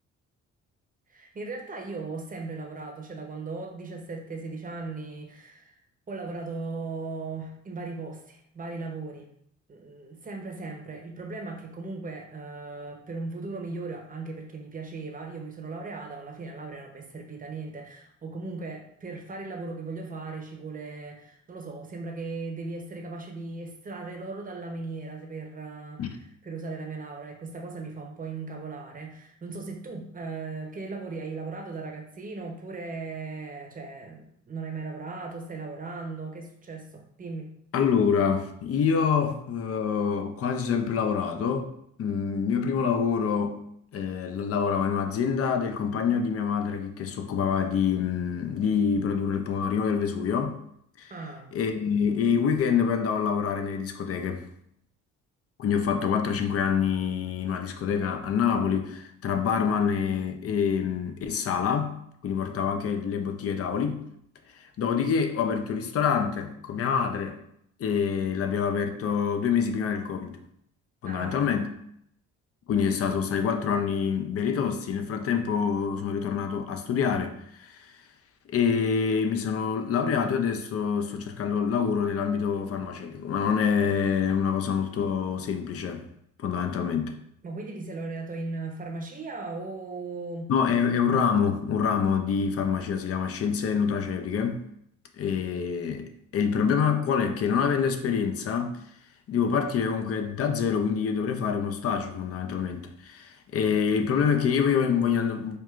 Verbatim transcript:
In realtà io ho sempre lavorato, cioè da quando ho diciassette sedici anni ho lavorato in vari posti, vari lavori, Mm, sempre, sempre. Il problema è che comunque eh, per un futuro migliore, anche perché mi piaceva, io mi sono laureata, ma alla fine la laurea non mi è servita a niente, o comunque per fare il lavoro che voglio fare ci vuole, non lo so, sembra che devi essere capace di estrarre l'oro dalla miniera per, eh, per usare la mia laurea e questa cosa mi fa un po' incavolare. Non so se tu eh, che lavori hai lavorato da ragazzino oppure cioè, non hai mai lavorato, stai lavorando, che è successo? Dimmi. Allora, io eh, quasi sempre lavorato. Mm, Il mio primo lavoro eh, l- lavoravo in un'azienda del compagno di mia madre che, che si occupava di, mm, di produrre il pomodorino del Vesuvio e, Ah, e i weekend poi andavo a lavorare nelle discoteche. Quindi ho fatto quattro cinque anni in una discoteca a Napoli tra barman e, e- e sala, quindi portavo anche le bottiglie ai tavoli. Dopodiché ho aperto il ristorante con mia madre e l'abbiamo aperto due mesi prima del Covid, ah, fondamentalmente. Quindi è stato, sono stati quattro anni belli tosti. Nel frattempo sono ritornato a studiare e mi sono laureato e adesso sto cercando lavoro nell'ambito farmaceutico, ma non è una cosa molto semplice, fondamentalmente. ma quindi ti sei laureato in farmacia o... No, è, è un ramo, un ramo di farmacia, si chiama scienze nutraceutiche e, e il problema qual è? Che non avendo esperienza devo partire comunque da zero, quindi io dovrei fare uno stage fondamentalmente. E il problema è che io voglio, voglio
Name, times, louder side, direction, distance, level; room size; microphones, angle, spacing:
voice 1, 1.1-5.8 6.1-9.3 9.7-37.5 51.1-51.5 71.0-71.4 87.4-90.5, right 3 dB, 25° right, 0.7 m, -37 dB
voice 2, 37.7-41.7 42.0-43.6 43.9-50.6 51.0-51.1 51.5-54.4 55.6-61.9 62.2-64.0 64.8-67.4 67.8-70.4 71.0-71.7 72.7-77.9 78.5-86.1 86.4-87.2 90.5-94.7 95.2-98.8 99.3-105.6, left 6 dB, 50° left, 0.5 m, -26 dB
4.6 x 2.4 x 2.4 m
cardioid pair, 90°, 30 cm